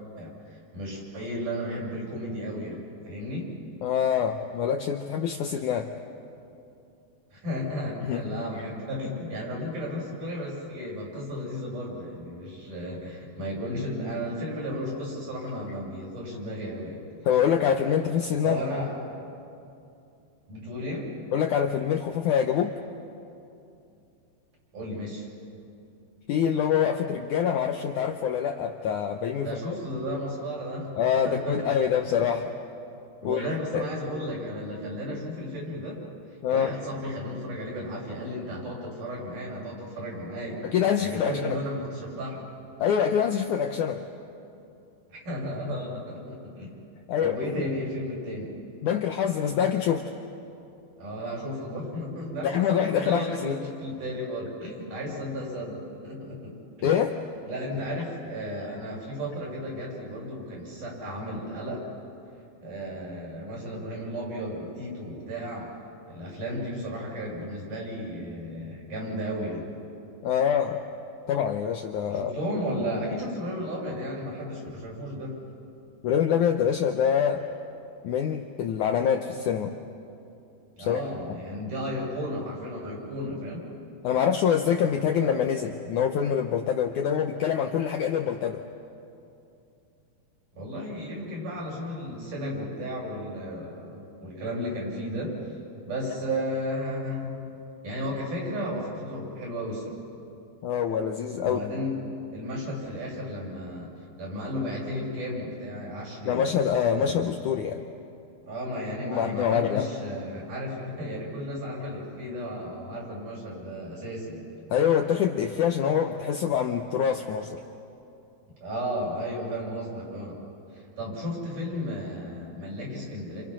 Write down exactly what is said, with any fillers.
مش ايه اللي انا بحب الكوميدي قوي يعني، فاهمني؟ اه مالكش، انت تحبش تفسدناك. لا بحب. يعني انا ممكن افس دماغي بس يبقى القصه لذيذه برضه، يعني مش ما يكونش إن- انا الفيلم اللي ملوش قصه صراحه ما, ما بيدخلش دماغي قوي يعني. طب اقول لك على فيلمين تفس طب دماغك. انا بتقول ايه؟ اقول لك على فيلمين خفاف هيعجبوك. قول لي ماشي. في اللي هو وقفة رجالة، معرفش انت عارفه ولا لا، بتاع بيومي ده فؤاد. شفته، ده ده مسخره ده. اه ده جامد قوي ده بصراحة. والله وفي بس انا عايز اقول لك، انا اللي خلاني اشوف الفيلم ده اه واحد صاحبي خلاني اتفرج عليه بالعافيه، قال لي انت هتقعد تتفرج معايا هتقعد تتفرج معايا. اكيد عايز اشوف لدرجه ان انا الاكشنات. ما كنتش افتحه. ايوه اكيد عايز اشوف الاكشنات. ايوه طب وايه تاني؟ ايه الفيلم التاني؟ بنك الحظ، بس ده اكيد شفته. اه لا شفته برضه. ده ده اجمد واحد اخر اقول لك احسن. الفيلم التاني برضه. عايز تصدق صدق. ايه؟ لا انت عارف، آه انا في فتره كده جات لي برضه وكان السقا عامل قلق. آه مثلا ابراهيم الابيض وتيتو وبتاع. الافلام دي بصراحه كانت بالنسبه لي آه، جامده قوي يعني. اه طبعا يا باشا ده. شفتهم ولا اكيد شفت ابراهيم الابيض يعني، ما حدش ما شافوش ده. ابراهيم الابيض يا باشا ده من العلامات في السينما بصراحة. اه يعني دي ايقونه حرفيا، ايقونه فاهم. انا ما اعرفش هو ازاي كان بيتهاجم لما نزل ان هو فيلم للبلطجه وكده، وهو بيتكلم عن كل حاجه الا البلطجه. والله يمكن بقى علشان السنج وبتاع وال... والكلام اللي كان فيه ده. بس آه يعني هو كفكره، هو فكرته حلوه قوي الصراحه. اه هو لذيذ قوي. وبعدين المشهد في الاخر لما لما قال له بعت لي بكام وبتاع ده عشري. مشهد آه مشهد اسطوري يعني. اه ما يعني ما, ما مع ده. حدش آه، عارف. يعني كل الناس عارفه الافيه ده وعارفه المشهد ده اساسي يعني. ايوه اتاخد افيه عشان هو تحسه بقى من التراث في مصر. اه ايوه فاهم قصدك اه. طب شفت فيلم آه، ملاكي اسكندريه؟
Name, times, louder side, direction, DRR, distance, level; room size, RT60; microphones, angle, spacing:
voice 1, 0.7-3.5 7.3-17.0 18.4-18.9 20.5-21.1 24.7-25.3 29.4-31.8 32.0-32.1 33.2-36.1 36.5-40.6 41.0-42.4 45.1-46.8 47.2-48.5 51.0-57.0 57.5-61.9 62.6-65.7 66.1-69.7 72.1-75.3 80.8-83.7 90.6-95.3 95.9-97.3 97.8-100.0 101.4-102.0 102.3-103.9 104.2-106.5 107.0-107.3 108.4-114.5 118.6-120.4 120.7-123.4, equal, 55° right, -4 dB, 7.8 m, -34 dB
voice 2, 3.8-5.9 8.0-8.3 17.3-18.6 21.3-22.7 26.3-29.5 31.0-32.5 33.2-33.5 33.7-33.8 36.4-36.7 40.6-41.6 42.8-44.0 47.1-47.4 48.8-50.0 52.4-53.6 56.8-57.2 70.2-70.8 71.3-72.3 76.0-77.4 78.0-79.8 80.8-81.0 84.0-88.6 100.6-101.6 106.3-107.8 109.1-109.9 114.7-117.6, left 8 dB, 75° left, 5 dB, 1.9 m, -25 dB
30.0 x 28.0 x 6.2 m, 2.7 s
omnidirectional pair, 4.4 m